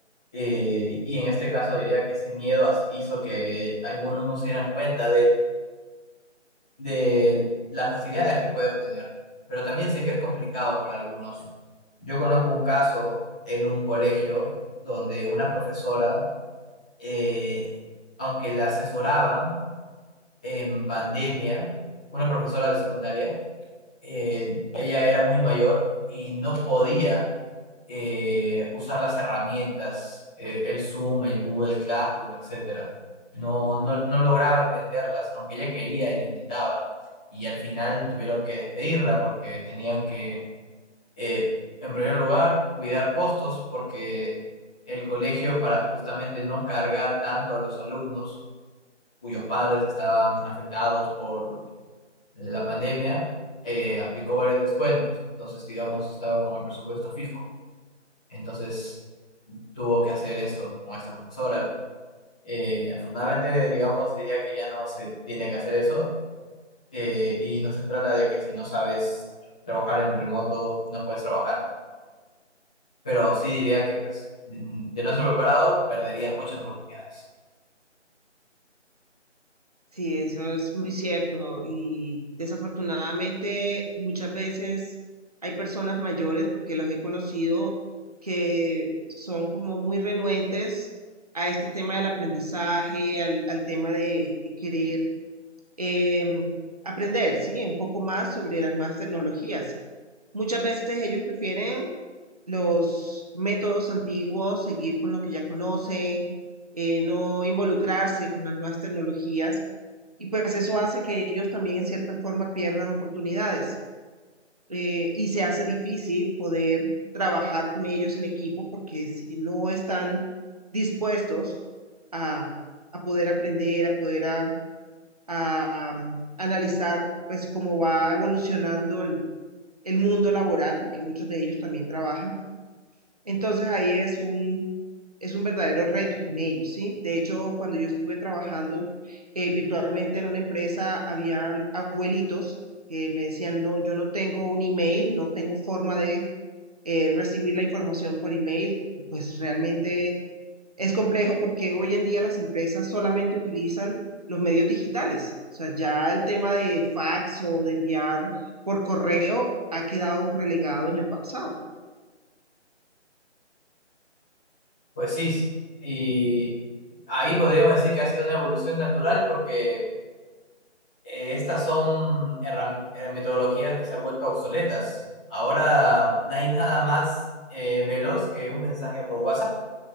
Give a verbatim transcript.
Eh, y en este caso diría que ese miedo has- hizo que algunos no se dieran cuenta de, de las facilidades que puede obtener. Pero también sé que es complicado para algunos. Yo conozco un caso en un colegio donde una profesora, eh, aunque la asesoraban en pandemia, una profesora de secundaria, eh, ella era muy mayor y no podía eh, usar las herramientas, eh, el Zoom, el Google Classroom, etcétera. No, no, no lograba entenderlas, aunque ella quería y intentaba. Y al final tuvieron que despedirla porque tenían que, eh, en primer lugar, cuidar costos, porque el colegio, para justamente no cargar tanto a los alumnos cuyos padres estaban afectados por la pandemia, eh, aplicó varios descuentos. Entonces, digamos, estaba con el presupuesto fijo. Entonces, tuvo que hacer esto con esta profesora. Eh, afortunadamente, digamos, diría que ya no se tiene que hacer eso. Eh, y no se trata de que si no sabes trabajar en remoto, no puedes trabajar. Pero sí diría que pues, de no estar preparado, perdería muchas oportunidades. Sí, eso es muy cierto y desafortunadamente muchas veces hay personas mayores, porque las he conocido, que son como muy renuentes a este tema del aprendizaje, al, al tema de, de querer eh, aprender, ¿sí? Un poco más sobre las nuevas tecnologías. Muchas veces ellos prefieren los métodos antiguos, seguir con lo que ya conocen, eh, no involucrarse con las nuevas tecnologías, y pues eso hace que ellos también en cierta forma pierdan oportunidades. Eh, y se hace difícil poder trabajar con ellos en equipo, porque si no están dispuestos a, a poder aprender, a poder a, a, a analizar pues cómo va evolucionando el, el mundo laboral, porque muchos de ellos también trabajan, entonces ahí es un, es un verdadero reto con ellos, ¿sí? De hecho, cuando yo estuve trabajando eh, virtualmente en una empresa, había abuelitos que me decían, no, yo no tengo un email, no tengo forma de eh, recibir la información por email. Pues realmente es complejo, porque hoy en día las empresas solamente utilizan los medios digitales. O sea, ya el tema de fax o de enviar por correo ha quedado relegado en el pasado. Pues sí, y ahí podríamos decir que ha sido una evolución natural, porque eh, estas son metodologías que se han vuelto obsoletas. Ahora no hay nada más eh, veloz que un mensaje por WhatsApp.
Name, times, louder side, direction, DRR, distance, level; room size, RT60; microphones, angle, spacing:
voice 1, 0.3-5.3 6.8-7.4 7.7-9.0 9.5-11.3 12.0-13.2 13.4-14.5 14.8-16.2 17.0-17.6 18.2-19.6 20.4-21.7 22.1-23.3 24.0-25.8 26.1-27.2 27.9-32.8 33.3-36.8 37.3-40.4 41.2-41.4 41.8-44.3 44.9-48.3 49.2-51.6 52.3-53.2 53.6-55.0 55.4-57.3 58.3-58.9 59.7-61.6 62.4-66.1 66.9-69.2 69.7-71.6 73.0-74.2 74.5-77.2 165.0-165.4 165.8-166.5 167.1-169.8 171.0-175.0 175.3-177.1 177.5-179.4, equal, 5° left, -14 dB, 1.8 m, -26 dB
voice 2, 79.9-84.8 85.4-87.7 88.2-90.9 91.3-94.3 94.6-95.0 95.8-96.5 96.8-99.6 100.3-101.9 102.5-106.3 106.7-109.6 110.2-113.8 114.7-120.2 120.7-121.5 122.1-122.5 122.9-124.5 125.3-129.2 129.8-132.3 133.2-134.6 135.2-142.5 142.9-146.2 146.8-148.7 149.1-150.2 150.8-154.0 154.3-155.3 155.6-158.3 158.7-161.5, right 1 dB, 30° right, 1 dB, 1.6 m, -27 dB
9.8 x 7.3 x 7.7 m, 1.4 s
figure-of-eight pair, 165°, 36 cm